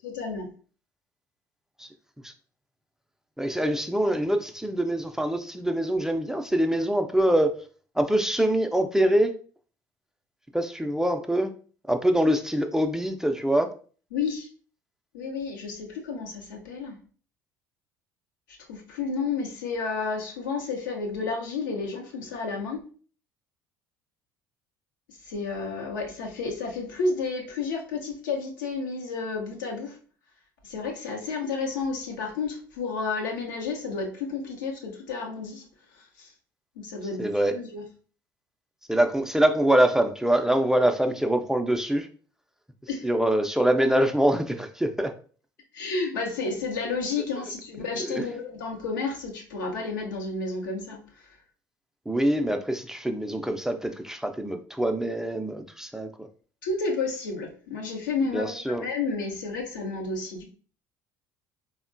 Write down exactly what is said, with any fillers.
Totalement. C'est fou ça. Ouais, c'est- sinon, une autre style de maison, enfin un autre style de maison que j'aime bien, c'est les maisons un peu, euh, un peu semi-enterrées. Je sais pas si tu vois un peu, un peu dans le style Hobbit, tu vois. Oui, oui, oui, je sais plus comment ça s'appelle. Je trouve plus le nom, mais c'est euh, souvent c'est fait avec de l'argile et les gens font ça à la main. C'est euh, ouais, ça fait ça fait plus des plusieurs petites cavités mises euh, bout à bout. C'est vrai que c'est assez intéressant aussi. Par contre, pour euh, l'aménager, ça doit être plus compliqué parce que tout est arrondi. Donc ça doit être C'est de plus vrai. mesure. C'est là qu'on, c'est là qu'on voit la femme, tu vois. Là, on voit la femme qui reprend le dessus sur, euh, sur l'aménagement intérieur. Bah, c'est c'est de la logique, hein. Si tu veux acheter des meubles dans le commerce, tu pourras pas les mettre dans une maison comme ça. Oui, mais après, si tu fais une maison comme ça, peut-être que tu feras tes meubles toi-même, tout ça, quoi. Tout est possible. Moi, j'ai fait mes Bien meubles sûr. moi-même, mais c'est vrai que ça demande aussi du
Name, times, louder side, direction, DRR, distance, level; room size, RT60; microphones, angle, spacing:
voice 1, 0.0-0.5 14.1-14.5 15.1-17.0 18.7-22.8 25.2-30.0 30.6-35.7 35.9-36.3 36.8-37.8 42.9-43.1 45.7-51.2 56.6-60.4, left 4 dB, 85° left, 1 dB, 0.7 m, -31 dB
voice 2, 3.4-7.6 8.0-9.3 10.5-11.5 11.9-13.7 37.2-37.5 38.9-42.1 43.0-45.1 48.2-48.3 52.1-56.1 58.3-58.8, right 1 dB, 5° right, 6 dB, 0.4 m, -24 dB
3.5 x 2.2 x 2.4 m, 0.41 s
hypercardioid pair, 70°, 10 cm